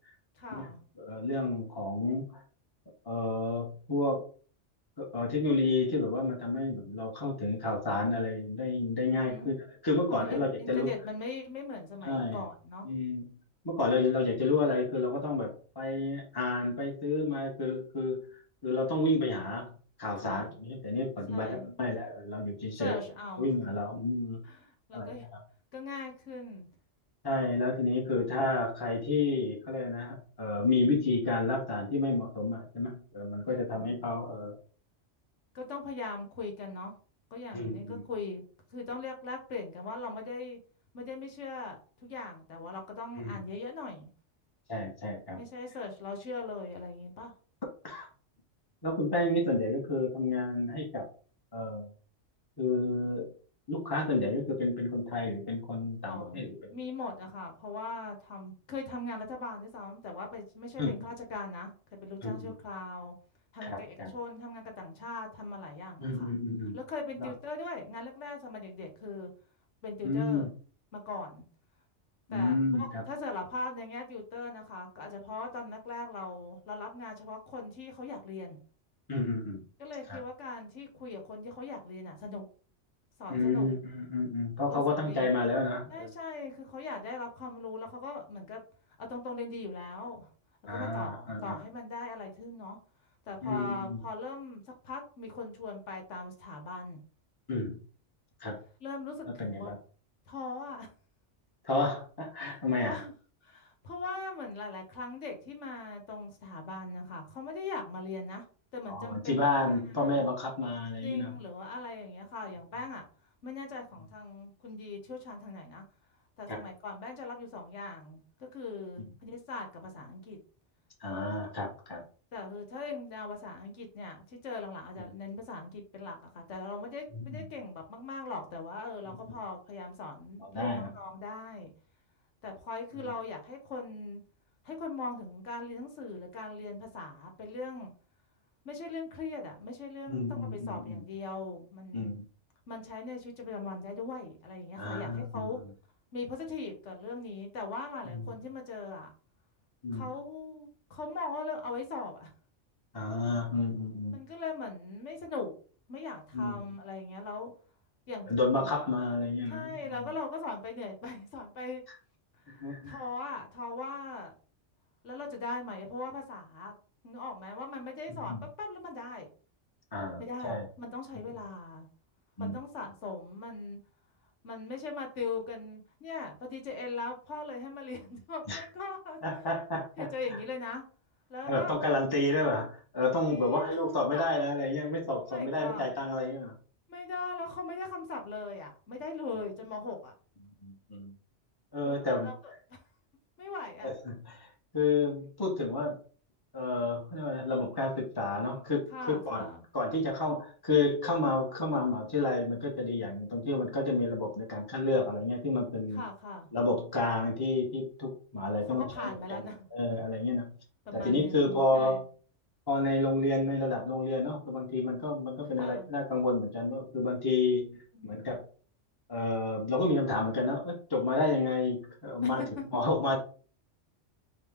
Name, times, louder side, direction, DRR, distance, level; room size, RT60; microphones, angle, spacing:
voice 1, 0.4-0.8 9.0-9.5 10.1-12.9 20.2-20.5 21.3-21.7 22.8-23.5 24.4-25.3 25.7-26.7 33.5-34.0 35.5-37.0 37.3-38.4 38.7-40.6 40.9-44.1 45.4-47.3 56.0-63.1 63.5-66.3 66.7-69.3 69.8-70.5 70.9-71.4 72.3-78.6 79.8-82.4 83.2-83.7 84.7-85.5 85.9-88.6 89.0-90.3 90.7-92.8 93.3-97.0 98.8-99.7 100.3-100.9 102.4-103.1 103.4-108.5 108.7-110.3 111.0-113.1 113.4-115.8 116.4-120.4 122.3-131.7 132.4-134.2 134.6-137.9 138.6-142.1 142.7-145.6 146.1-149.1 149.9-152.3 154.1-155.6 155.9-157.5 158.1-158.3 158.6-158.7 159.5-161.8 162.8-164.3 165.0-166.7 167.0-169.3 170.2-171.9 172.4-173.8 174.4-179.2 180.0-180.8 181.3-181.8 183.2-183.8 184.1-184.3 185.2-185.9 186.9-190.1 191.8-192.8 193.4-193.9 198.9-199.6 205.9-206.5 208.6-209.7 210.9-212.1 215.6-215.9 217.9-218.3 222.2-222.6, left 3 dB, 85° left, 3 dB, 1.3 m, -40 dB
voice 2, 1.0-2.4 3.1-4.2 5.0-9.6 9.8-10.9 12.0-12.4 12.8-13.3 13.6-18.3 18.6-19.7 20.0-23.0 23.4-24.4 24.9-25.4 27.2-34.6 37.5-38.0 43.2-43.4 44.7-45.4 47.8-48.1 48.8-51.1 51.5-51.9 52.6-53.3 53.7-56.7 60.8-60.9 62.2-62.5 63.6-64.1 66.0-66.8 67.2-67.3 70.0-70.5 72.3-73.0 79.1-79.6 80.1-80.2 83.3-86.1 90.7-91.6 93.4-94.0 97.5-97.8 98.4-98.6 99.4-99.8 101.6-103.0 108.9-111.4 116.5-116.6 121.0-122.0 127.1-127.3 130.5-130.9 133.0-133.1 140.1-141.0 141.9-142.2 144.8-145.5 148.1-148.2 149.8-150.1 152.9-154.2 156.3-156.6 158.3-160.1 162.5-163.0 168.3-168.4 169.9-170.7 172.4-172.6 178.5-178.6 179.2-180.1 181.5-186.5 190.6-191.2 191.7-192.3 193.8-194.5 194.7-196.0 196.5-199.5 199.7-206.0 206.5-209.4 209.7-210.5 210.9-212.0 212.7-218.4 219.1-222.4 222.7-223.2, left 3 dB, 20° left, 0 dB, 1.0 m, -30 dB
4.9 x 2.3 x 3.5 m, 0.40 s
omnidirectional pair, 1.2 m